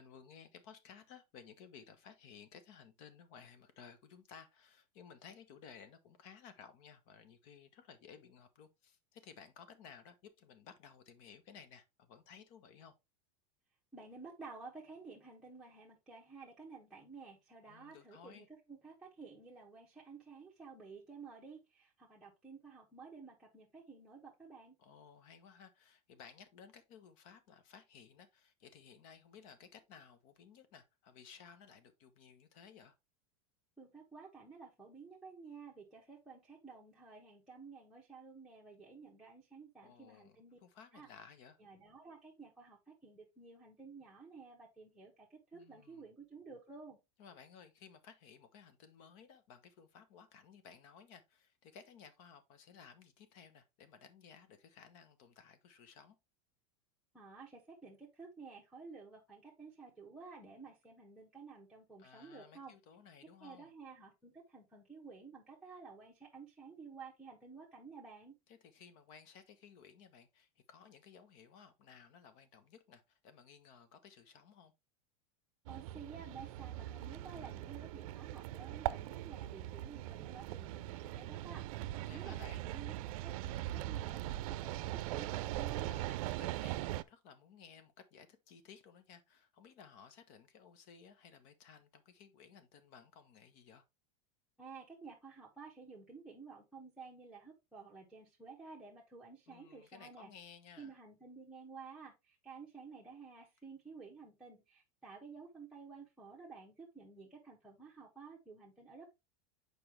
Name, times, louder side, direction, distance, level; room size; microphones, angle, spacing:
voice 1, 0.0-12.9 17.7-18.5 24.8-33.0 39.8-41.6 45.5-46.1 47.2-56.1 62.0-63.7 68.5-74.7 81.8-82.6 85.8-93.8 99.5-100.9, left 7 dB, 55° left, 1.3 m, -58 dB
voice 2, 13.9-24.8 33.8-40.6 40.9-41.1 41.6-47.0 57.1-62.7 63.4-68.3 75.7-82.9 83.2-85.9 94.6-100.3 100.8-109.1, right 4 dB, 5° right, 1.2 m, -53 dB
sound 1, 75.7-87.0, right 15 dB, 65° right, 0.5 m, -41 dB
7.1 x 4.8 x 3.2 m
supercardioid pair, 140°, 19 cm